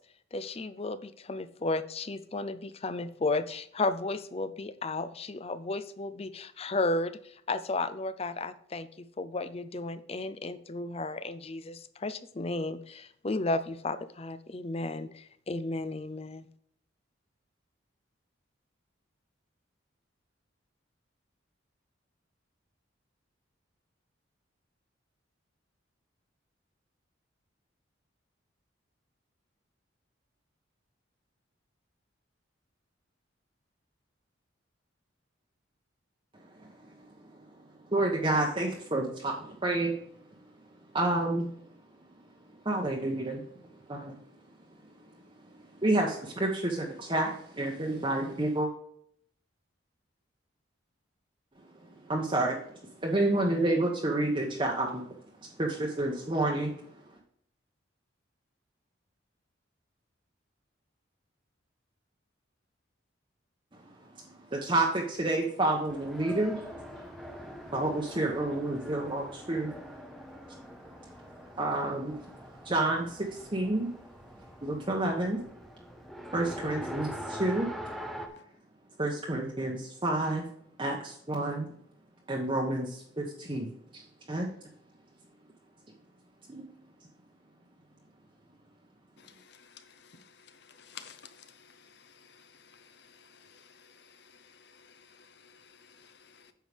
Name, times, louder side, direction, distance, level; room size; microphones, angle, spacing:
voice 1, 0.3-16.5, left 2 dB, 30° left, 0.5 m, -33 dB
voice 2, 37.9-40.0 40.9-41.5 42.6-43.4 43.9-44.2 44.7-44.8 45.8-48.7 51.6-51.7 52.0-52.6 53.0-55.1 55.4-56.8 64.3-67.1 67.7-69.8 71.6-72.2 72.6-73.9 74.6-75.4 76.3-77.7 79.0-80.4 80.8-81.7 82.3-84.0 84.3-84.5 86.5-86.7, right 2 dB, 25° right, 1.0 m, -29 dB
Race car auto racing, 65.9-78.3, equal, ahead, 0.8 m, -43 dB
voice 3, 89.5-89.8 90.1-90.2 90.8-91.5 92.3-92.5 93.2-93.6 94.8-94.9 96.0-96.1, left 8 dB, 55° left, 0.9 m, -50 dB
9.3 x 6.5 x 3.5 m
head